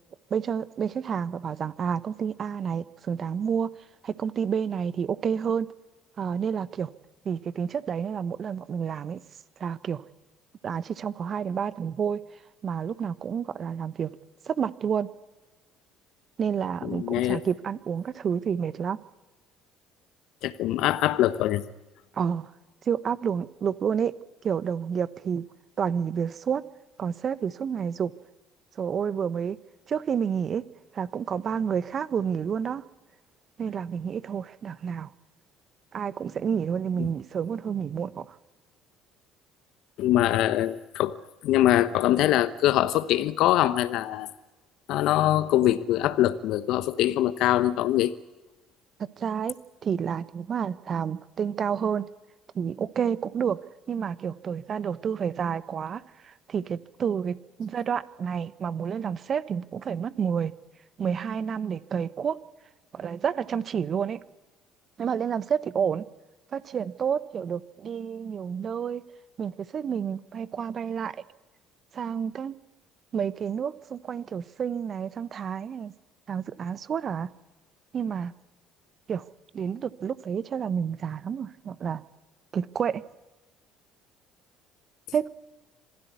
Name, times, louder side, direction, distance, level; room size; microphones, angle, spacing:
voice 1, 0.3-3.7 4.0-5.7 6.2-6.9 7.2-9.2 9.6-10.0 10.6-12.2 12.6-14.1 14.5-15.1 16.4-19.0 22.2-22.5 22.9-24.1 24.4-25.4 25.8-26.6 27.0-28.1 28.8-29.6 29.9-30.6 30.9-32.8 33.6-35.1 35.9-38.3 49.0-49.5 49.8-52.1 52.5-53.6 53.9-60.5 61.0-62.4 62.9-64.2 65.0-66.0 66.5-69.0 69.4-71.2 71.9-72.5 73.1-75.9 76.3-77.3 77.9-78.3 79.1-79.2 79.5-82.0 82.5-83.0 85.1-85.3, right 7 dB, 45° right, 1.2 m, -29 dB
voice 2, 16.8-17.4 20.4-21.6 37.0-37.1 40.0-41.2 41.4-44.3 44.9-48.1, left 13 dB, 65° left, 1.0 m, -23 dB
26.5 x 17.0 x 9.6 m
hypercardioid pair, 60°, 0 cm